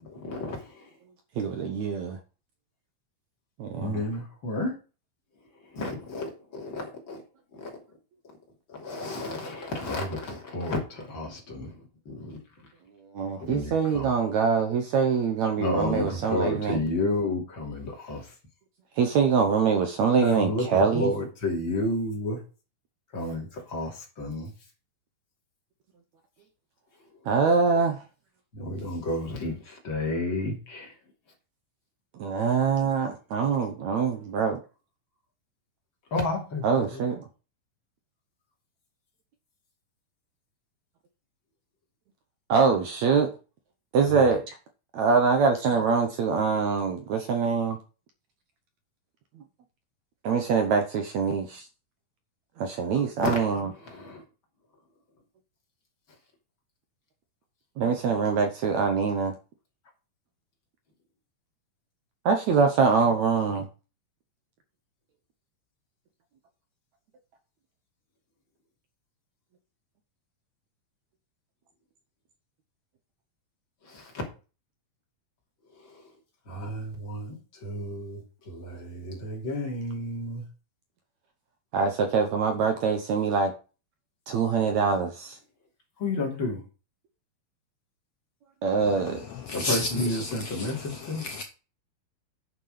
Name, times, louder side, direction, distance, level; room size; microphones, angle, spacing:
voice 1, 0.0-0.9 3.8-4.7 5.6-7.2 7.5-7.7 8.7-12.4 13.4-14.1 15.6-18.3 20.2-22.4 23.1-24.5 28.5-30.9 36.1-37.0 44.1-44.3 53.2-53.4 53.8-54.2 73.8-74.3 75.8-76.1 76.5-80.5 86.0-86.6 89.5-91.2, left 2 dB, 35° left, 3.2 m, -31 dB
voice 2, 1.4-2.2 3.6-4.0 13.1-16.8 19.0-21.1 27.3-28.0 32.2-34.6 36.6-37.2 42.5-43.3 43.9-44.6 44.9-47.8 50.2-51.7 52.6-53.7 57.8-59.4 62.3-63.7 81.7-83.5 84.3-85.4 88.6-89.2, right 5 dB, 65° right, 1.9 m, -24 dB
voice 3, 89.5-90.7 91.2-91.4, left 2 dB, 85° left, 1.4 m, -32 dB
9.5 x 6.6 x 5.1 m
omnidirectional pair, 4.1 m